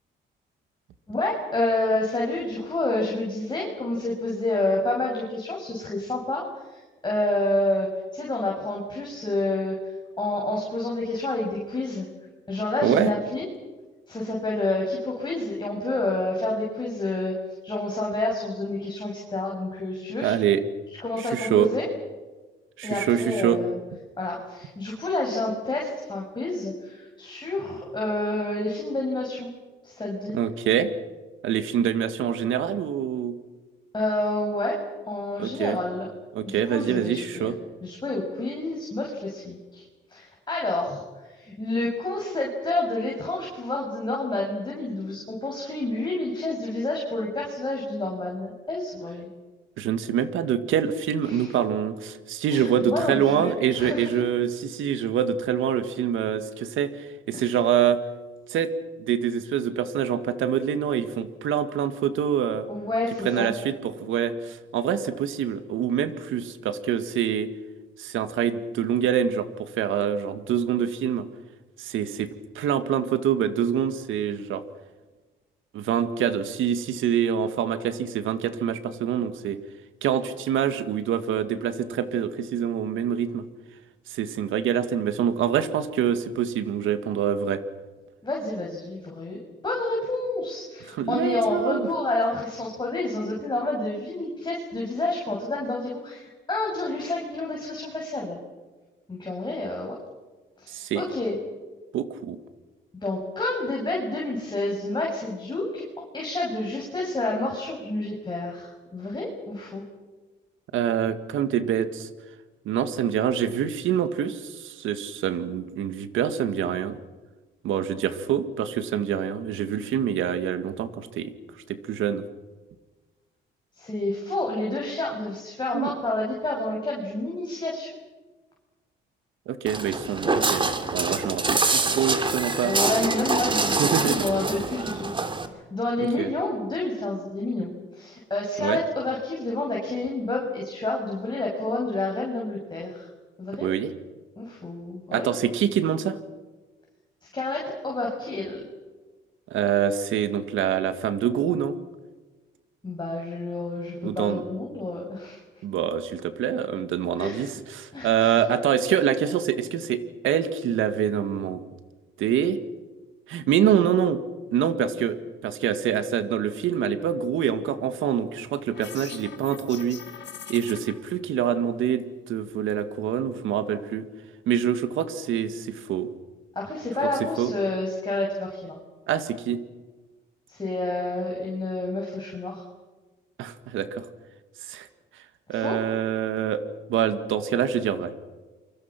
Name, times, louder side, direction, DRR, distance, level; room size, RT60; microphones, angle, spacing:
voice 1, 1.1-12.1 12.5-13.5 14.1-17.3 17.6-20.4 21.0-21.9 22.8-23.8 24.2-29.5 29.8-30.3 33.9-34.8 35.1-36.1 36.4-37.5 37.8-39.8 40.1-49.3 51.3-51.5 52.5-54.2 57.3-57.5 62.7-63.5 88.2-98.4 99.1-99.9 100.6-101.3 102.9-105.8 106.1-109.8 123.8-127.9 132.6-135.1 135.5-143.1 143.4-143.7 144.4-145.3 147.3-148.7 152.8-155.4 157.2-157.5 157.9-158.4 176.5-178.8 180.5-182.6 185.5-185.8, left 2 dB, 20° left, -1 dB, 6.5 m, -29 dB
voice 2, 12.8-13.1 20.2-20.6 21.3-21.7 22.8-23.6 30.3-30.9 31.4-33.4 35.4-35.8 36.3-37.5 49.8-58.0 58.5-58.7 59.0-62.7 63.2-67.5 68.0-71.3 71.8-72.3 72.6-74.6 75.7-79.6 80.0-83.4 84.1-87.6 91.0-91.9 100.7-101.1 101.9-102.4 110.7-112.1 112.7-117.0 117.6-121.3 121.7-122.2 125.7-125.9 129.5-132.7 133.8-134.2 136.2-136.3 138.6-138.8 143.6-143.9 145.1-146.2 149.5-151.7 154.0-154.4 155.6-161.6 162.2-162.6 163.3-164.2 164.5-165.2 165.4-170.0 170.5-174.1 174.5-176.1 177.4-177.5 179.1-179.6 183.4-184.0 184.7-184.9 185.5-186.6 186.9-188.1, right 9 dB, 85° right, 10 dB, 2.1 m, -25 dB
Walk footsteps, 129.7-135.5, right 3 dB, 25° right, 2.7 m, -25 dB
sound 1, 168.7-170.9, left 8 dB, 65° left, 5.0 m, -41 dB
29.0 x 24.5 x 6.1 m, 1.3 s
cardioid pair, 90°, 20 cm